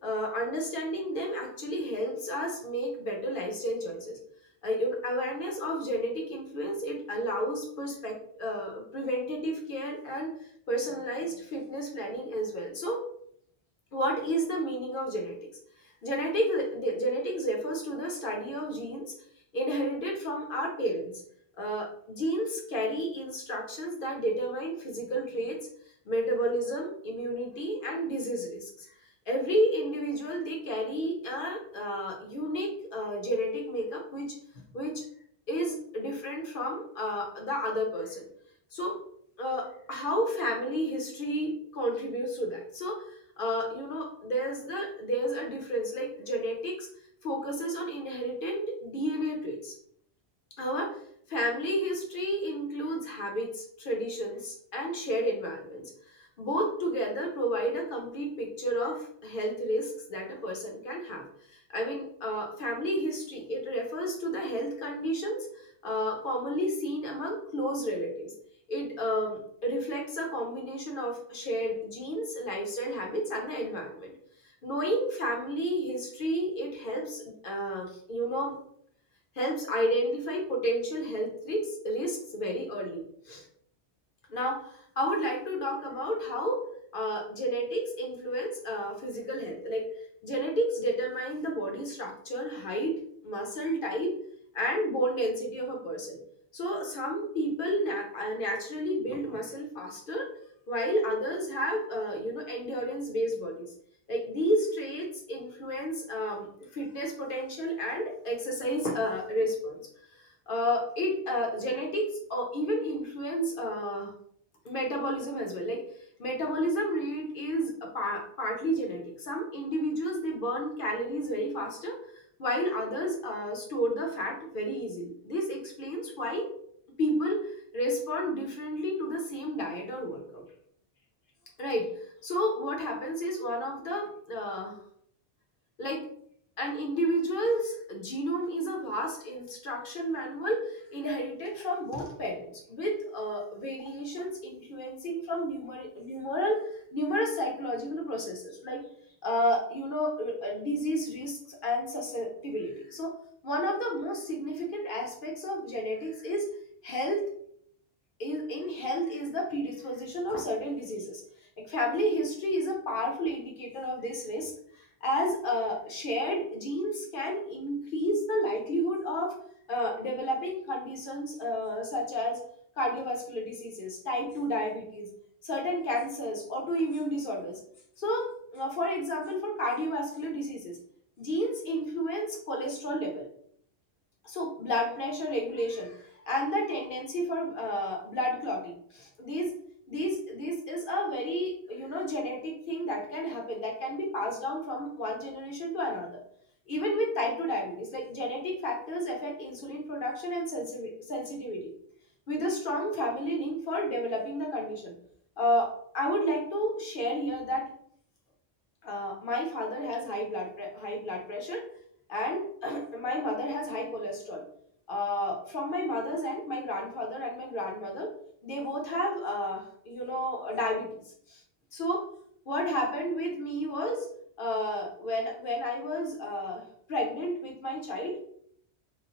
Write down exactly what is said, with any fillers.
Uh, understanding them actually helps us make better lifestyle choices. Uh, you know, awareness of genetic influence, it allows perspect- uh, preventative care and personalized fitness planning as well. So what is the meaning of genetics? Genetic, the, genetics refers to the study of genes inherited from our parents. Uh, genes carry instructions that determine physical traits, metabolism, immunity, and disease risks. Every individual, they carry a uh, unique uh, genetic makeup which which is different from uh, the other person. So, uh, how family history contributes to that? So, uh, you know there's the there's a difference, like genetics focuses on inherited D N A traits. Our family history includes habits, traditions, and shared environments. Both together provide a complete picture of health risks that a person can have. I mean, uh, family history, it refers to the health conditions uh, commonly seen among close relatives. It um, reflects a combination of shared genes, lifestyle habits, and the environment. Knowing family history, it helps, uh, you know, helps identify potential health risks, risks very early. Now, I would like to talk about how uh, genetics influence uh, physical health. Like, genetics determine the body structure, height, muscle type, and bone density of a person. So, some people na- uh, naturally build muscle faster, while others have, uh, you know, endurance-based bodies. Like, these traits influence um, fitness potential and exercise uh, response. Uh, it uh, genetics uh, even influence uh, metabolism as well. Like, metabolism rate is a par- partly genetic. Some individuals, they burn calories very faster, while others uh, store the fat very easily. This explains why people respond differently to the same diet or workout, right? So what happens is, one of the uh, like, an individual's genome is a vast instruction manual inherited from both parents, with uh, variations influencing from numer- numeral, numerous psychological processes, like uh, you know uh, disease risks and susceptibility. So one of the most significant aspects of genetics is health in, in health is the predisposition of certain diseases. Like, family history is a powerful indicator of this risk, as uh, shared genes can increase the likelihood of uh, developing conditions uh, such as cardiovascular diseases, type two diabetes, certain cancers, autoimmune disorders. So, uh, for example, for cardiovascular diseases, genes influence cholesterol level, so blood pressure regulation, and the tendency for uh, blood clotting. These these this is a very, you know genetic thing that can happen, that can be passed down from one generation to another. Even with type two diabetes, like, genetic factors affect insulin production and sensivi- sensitivity, with a strong family link for developing the condition. uh, I would like to share here that uh, my father has high blood pre- high blood pressure, and my mother has high cholesterol. Uh, from my mother's end, my grandfather and my grandmother, they both have, uh, you know diabetes. So what happened with me was, uh, when when I was uh, pregnant with my child,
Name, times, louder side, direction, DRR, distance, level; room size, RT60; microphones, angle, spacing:
voice 1, 0.0-4.2 4.6-10.3 10.7-13.0 13.9-15.4 15.8-19.1 19.5-21.1 21.6-25.6 26.1-28.7 29.3-34.4 34.7-35.0 35.5-38.3 38.7-39.0 39.4-46.9 47.2-49.8 50.6-51.0 51.3-68.3 68.7-74.1 74.6-78.5 79.4-83.5 84.3-86.6 86.9-89.8 90.2-92.9 93.2-94.1 94.5-96.2 96.5-100.3 100.7-103.7 104.1-109.8 110.1-114.1 114.6-115.8 116.2-126.5 127.0-130.4 131.6-131.9 132.2-134.8 135.8-136.0 136.6-148.8 149.2-153.1 153.4-156.5 156.8-157.2 158.2-161.2 161.6-169.3 169.7-172.4 172.8-175.1 175.4-177.6 178.0-180.8 181.2-183.3 184.2-189.5 189.9-196.2 196.7-201.7 202.3-204.9 205.4-207.7 208.8-211.7 212.1-214.4 214.9-218.1 218.4-221.4 221.7-222.0 222.5-224.1 224.4-228.3, equal, 55° left, 1 dB, 0.8 m, -31 dB
3.0 x 2.1 x 2.7 m, 0.65 s
omnidirectional pair, 1.2 m